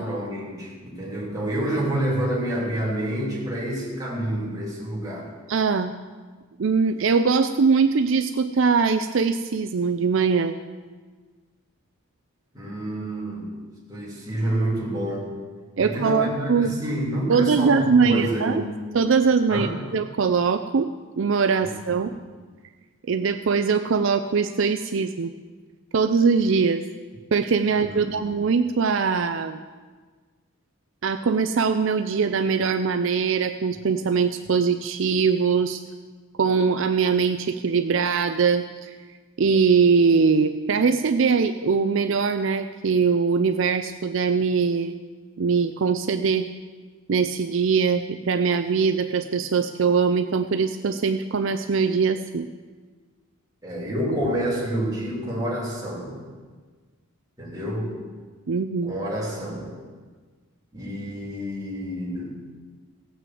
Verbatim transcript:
Naturalmente, entendeu? Então eu já vou levando a minha, minha mente para esse caminho, para esse lugar. Ah, hum, eu gosto muito de escutar estoicismo de manhã. Hum, estoicismo é muito bom. Eu Porque na verdade, coloco assim, não é todas só as uma coisa. manhãs, todas as manhãs Hã? eu coloco uma oração e depois eu coloco o estoicismo, todos os dias, porque me ajuda muito a, a começar o meu dia da melhor maneira, com os pensamentos positivos, com a minha mente equilibrada e para receber aí o melhor, né, que o universo puder me, me conceder nesse dia, para minha vida, para as pessoas que eu amo. Então, por isso que eu sempre começo meu dia assim. É, eu começo meu dia com oração, entendeu? Com Uhum. oração. E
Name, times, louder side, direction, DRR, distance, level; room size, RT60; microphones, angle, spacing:
voice 1, 0.0-5.3 12.5-13.5 13.9-15.4 15.8-18.7 19.5-19.8 21.6-22.1 27.6-28.3 53.6-56.2 57.4-58.0 58.8-59.8 60.7-62.4, right 1 dB, 15° right, -5 dB, 3.1 m, -28 dB
voice 2, 5.5-5.9 6.6-10.6 15.8-16.7 17.3-18.6 18.9-20.9 21.2-22.1 23.1-25.3 25.9-26.8 27.3-29.6 31.0-35.8 36.4-38.9 39.4-45.0 45.4-46.5 47.1-52.5 58.5-58.9, right 5 dB, 60° right, 8 dB, 0.5 m, -22 dB
17.0 x 6.1 x 7.7 m, 1.4 s
head